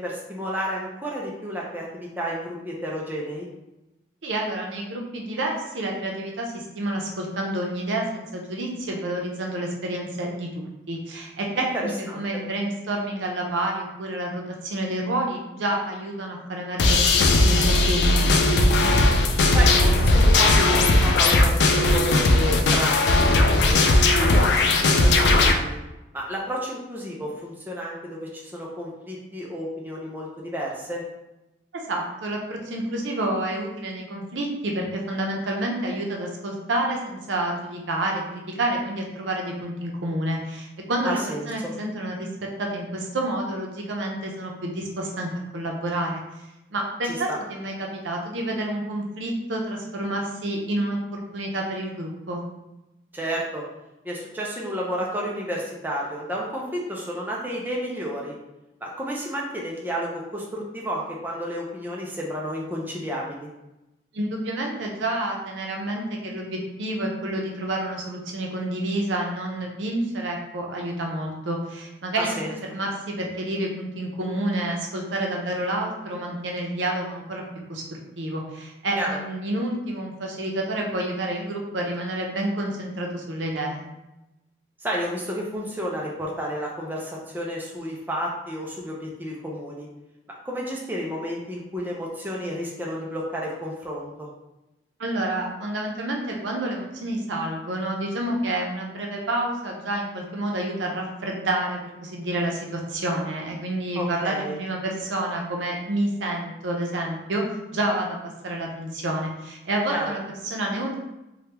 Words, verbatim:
per stimolare ancora di più la creatività in gruppi eterogenei? Sì, allora nei gruppi diversi la creatività si stimola ascoltando ogni idea senza giudizio e valorizzando le esperienze di tutti. E tecniche come il Interessante. brainstorming alla pari oppure la rotazione dei ruoli già aiutano a far emergere più spunti. Sai, ho visto proprio l'ultima lavorazione tra ma l'approccio inclusivo funziona anche dove ci sono conflitti o opinioni molto diverse? Esatto, l'approccio inclusivo è utile nei conflitti perché fondamentalmente aiuta ad ascoltare senza giudicare, criticare, quindi a trovare dei punti in comune. E quando Ha le persone si senso. sentono rispettate in questo modo, logicamente sono più disposte anche a collaborare. Ma per Ci caso ti è sta. mai capitato di vedere un conflitto trasformarsi in un'opportunità per il gruppo? Certo, mi è successo in un laboratorio universitario. Da un conflitto sono nate idee migliori. Ma come si mantiene il dialogo costruttivo anche quando le opinioni sembrano inconciliabili? Indubbiamente già tenere a mente che l'obiettivo è quello di trovare una soluzione condivisa e non vincere, ecco, aiuta molto. Ha Magari anche senso. fermarsi per chiarire i punti in comune e ascoltare davvero l'altro mantiene il dialogo ancora più costruttivo. E Chiaro. mm, in ultimo un facilitatore può aiutare il gruppo a rimanere ben concentrato sulle idee. Sai, ho visto che funziona riportare la conversazione sui fatti o sugli obiettivi comuni, ma come gestire i momenti in cui le emozioni rischiano di bloccare il confronto? Allora, fondamentalmente quando le emozioni salgono, diciamo che una breve pausa già in qualche modo aiuta a raffreddare, per così dire, la situazione e quindi Ok, parlare in prima persona come mi sento, ad esempio, già va ad abbassare la tensione. E a volte una chiaro. persona neutra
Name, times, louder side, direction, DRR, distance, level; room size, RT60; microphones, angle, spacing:
voice 1, 0.0-3.5 11.6-12.2 19.5-23.9 24.2-25.8 26.1-31.0 41.0-41.5 47.0-47.4 53.1-53.6 54.0-58.4 58.8-63.5 72.2-72.5 79.0-79.1 84.8-89.9 90.4-94.3 104.0-104.6 109.9-110.1, equal, 10° right, -3 dB, 0.4 m, -31 dB
voice 2, 4.2-18.6 31.7-41.2 41.5-42.3 42.6-46.2 46.7-52.4 64.1-72.4 72.7-77.4 77.7-83.8 95.0-107.4 107.7-111.0, right 1 dB, 90° right, 0 dB, 0.6 m, -29 dB
sound 1, 16.8-25.5, left 2 dB, 65° left, 0.3 m, -18 dB
3.3 x 2.3 x 2.9 m, 0.96 s
head